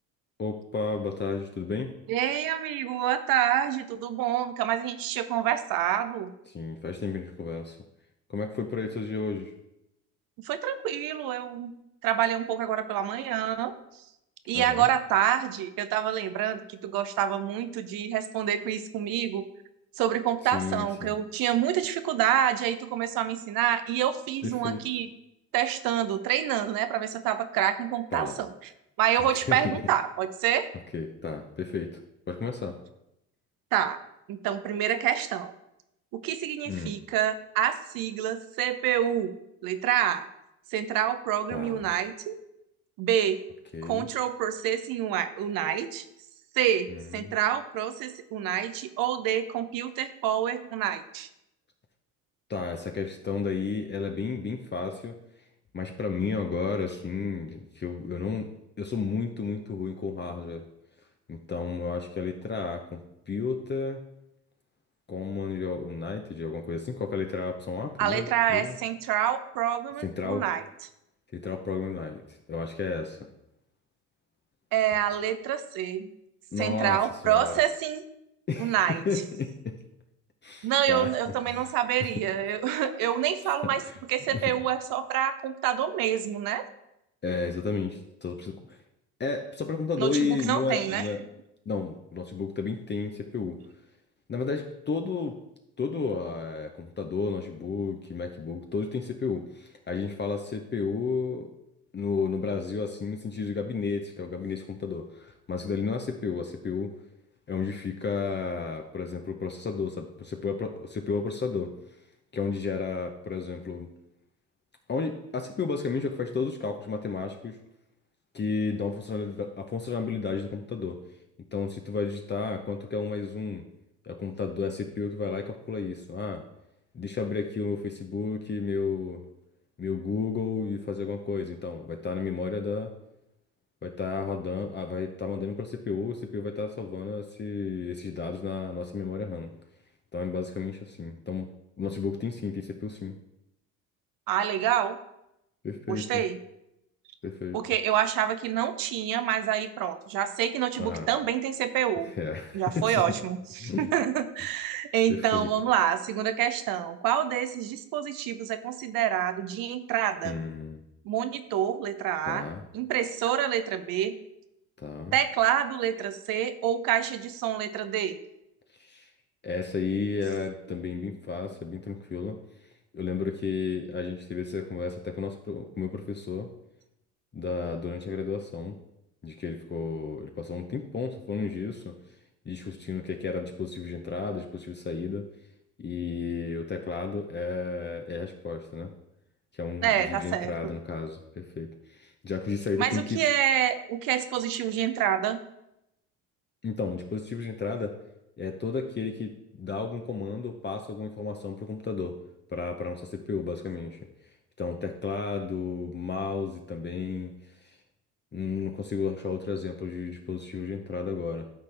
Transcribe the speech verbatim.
Opa, boa tarde, tudo bem? Ei, amigo, boa tarde, tudo bom? Nunca mais a gente tinha conversado. Sim, faz tempo que a gente conversa. Como é que foi por aí o seu dia hoje? Foi tranquilo, eu trabalhei um pouco agora pela manhã e agora à Aham. tarde eu estava lembrando que tu gostava muito de responder quiz comigo sobre Sim, computação, que eu sim. tinha muita dificuldade, aí tu começou a me ensinar e eu fiz um Perfeito. aqui testando, treinando, né, para ver se eu estava craque em computação. Tá. Mas eu vou te perguntar, pode ser? Ok, tá, perfeito. Pode começar. Tá. Então, primeira questão. O que Hum, significa a sigla C P U? Letra A, Central Program tá. Unit. B, Ok. Control Processing Unit. C, Hum. Central Process Unit. Ou D, Computer Power Unit. Tá, essa questão daí, ela é bem, bem fácil, mas pra mim agora, assim, que eu, eu não, eu sou muito, muito ruim com hardware. Então, eu acho que a letra A, Computer Command United, alguma coisa assim. Qual que é a letra A, opção A A primeiro? letra A é Primeiro? Central Program Central, Unit. Central Program United. Eu acho que é essa. É a letra C, Nossa Central senhora. Processing Unit. Não, eu, Tá. eu também não saberia. Eu, eu nem falo mais, porque C P U é só para computador mesmo, né? É, exatamente. Só precisa- É só para computador Notebook e não não tem, é, não né? é- Não, o notebook também tem C P U. Na verdade, todo, todo ah, computador, notebook, MacBook, todos têm C P U. A gente fala C P U no, no Brasil, assim, no sentido de gabinete, que é o gabinete de computador. Mas isso dali não é C P U. A C P U é onde fica, por exemplo, o processador, sabe? O C P U é, pro- o C P U é o processador, que é onde gera, por exemplo, onde, a C P U basicamente é o que faz todos os cálculos matemáticos que dão a funcionalidade, a funcionalidade do computador. Então, se tu vai digitar quanto que é um mais um, é o computador, é a C P U que vai lá e calcula isso. Ah, deixa eu abrir aqui o meu Facebook, meu, meu Google e fazer alguma coisa. Então, vai estar na memória da, vai estar rodando, ah, vai estar mandando para a C P U, a C P U vai estar salvando esse, esses dados na nossa memória RAM. Então, é basicamente assim. Então, o notebook tem sim, tem C P U sim. Ah, legal. Perfeito, Gostei. Porque perfeito. eu achava que não tinha, mas aí pronto. Já sei que notebook Ah, também tem C P U. é. Já foi ótimo. Então, vamos Perfeito. lá. Segunda questão. Qual desses dispositivos é considerado de entrada? Hum, Monitor, letra A. tá, Impressora, letra B. tá. Teclado, letra C. Ou caixa de som, letra D? Essa aí é também bem fácil, é bem tranquila. Eu lembro que a gente teve essa conversa até com o nosso, pro- com o meu professor da, durante a graduação, de que ele ficou, ele passou um tempão só falando disso, e discutindo o que que era dispositivo de entrada, dispositivo de saída, e o teclado é, é a resposta, né? Que é um É, dispositivo tá de entrada, no certo. caso. Perfeito. Já que o de saída Mas tem o que que é o que é dispositivo de entrada? Então, o dispositivo de entrada é todo aquele que dá algum comando, passa alguma informação para o computador, para para nossa C P U, basicamente. Então, teclado, mouse também. Hum, Não consigo achar outro exemplo de dispositivo de entrada agora.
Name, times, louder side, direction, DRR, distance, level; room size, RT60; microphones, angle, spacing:
voice 1, 0.4-1.9 6.5-7.8 8.3-9.5 14.5-14.9 20.5-21.1 24.4-24.8 28.1-28.4 29.3-29.6 30.9-32.0 32.3-32.8 36.7-36.9 41.5-41.8 43.7-44.1 46.9-47.3 52.5-55.1 55.7-58.5 58.8-60.7 61.3-63.0 63.3-64.0 65.1-68.8 70.0-70.5 71.3-73.3 76.5-77.5 78.5-78.8 79.1-79.8 80.4-81.1 81.5-81.7 82.0-82.1 83.9-84.0 84.3-84.4 87.2-88.8 89.2-91.2 91.7-93.6 94.3-95.4 95.8-101.5 101.9-107.0 107.5-111.7 112.3-113.9 114.9-117.6 118.3-121.0 121.5-123.6 124.0-126.5 126.9-129.3 129.8-132.9 133.8-139.5 140.1-141.5 141.8-143.1 145.6-146.2 147.2-147.6 150.8-151.1 152.2-153.0 153.6-153.9 155.1-155.5 160.2-160.8 162.2-162.6 164.8-165.1 168.7-169.1 169.4-172.4 172.9-176.5 177.3-178.8 179.2-181.9 182.4-185.3 185.8-188.9 189.5-193.2 196.6-198.0 198.4-202.2 202.5-204.0 204.6-207.8 208.3-211.5, left 5 dB, 25° left, 4 dB, 0.8 m, -32 dB
voice 2, 2.1-6.3 10.4-11.7 12.0-13.7 14.5-19.5 20.0-25.1 25.5-28.5 29.0-30.7 33.7-34.0 34.3-35.5 36.1-39.4 39.6-40.3 40.7-42.3 43.0-43.5 43.8-46.0 46.5-51.3 68.0-70.6 74.7-76.1 76.6-78.0 78.6-79.0 80.6-83.8 84.1-86.6 90.0-91.1 144.3-145.0 145.9-146.4 147.5-152.1 152.5-160.3 161.0-162.4 162.7-164.2 165.1-168.2 189.8-190.5 192.8-195.4, right 11 dB, 60° right, 11 dB, 0.7 m, -27 dB
12.0 x 4.1 x 3.3 m, 0.84 s
hypercardioid pair, 55°, 39 cm